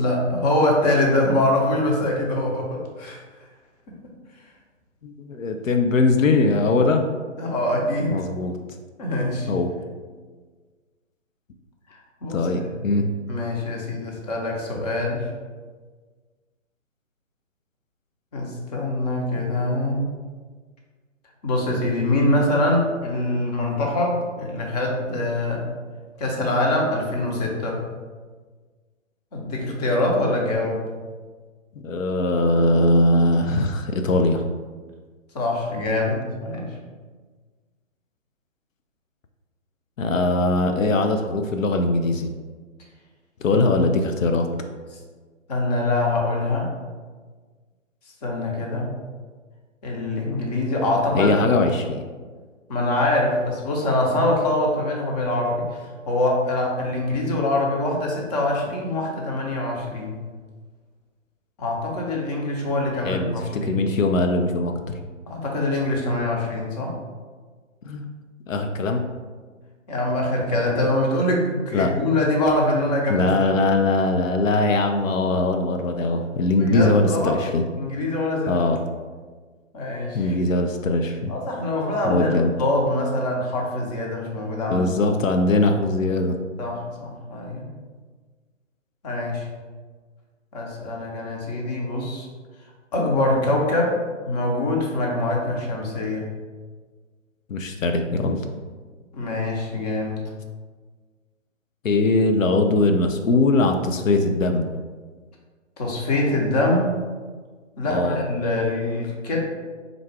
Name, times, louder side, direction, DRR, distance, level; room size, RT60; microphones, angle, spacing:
voice 1, 0.0-3.2 7.4-8.2 9.0-9.5 11.9-12.7 13.3-15.3 18.3-20.1 21.4-25.7 26.2-27.8 29.3-30.8 35.3-36.7 43.5-43.7 45.5-46.7 48.2-48.9 49.8-51.3 52.7-55.8 56.1-60.2 61.6-63.8 65.3-66.9 69.9-73.3 76.6-77.4 77.8-78.6 79.7-80.3 81.3-84.9 86.6-87.7 89.0-89.5 90.5-92.3 92.9-94.0 94.3-96.2 99.1-100.2 105.8-107.0 107.8-109.4, left 1 dB, 30° left, -1 dB, 0.8 m, -24 dB
voice 2, 5.0-7.0 8.1-8.5 9.5-9.7 12.3-13.1 31.8-34.5 40.0-42.3 43.4-44.5 51.1-52.0 63.0-65.0 67.9-68.0 68.5-69.0 71.7-71.9 73.1-77.6 78.5-78.8 80.1-81.3 82.0-82.5 84.7-86.4 97.5-98.5 101.8-104.7 107.9-108.2, left 2 dB, 80° left, 5 dB, 0.5 m, -21 dB
3.9 x 2.3 x 4.5 m, 1.5 s
figure-of-eight pair, 135°, 39 cm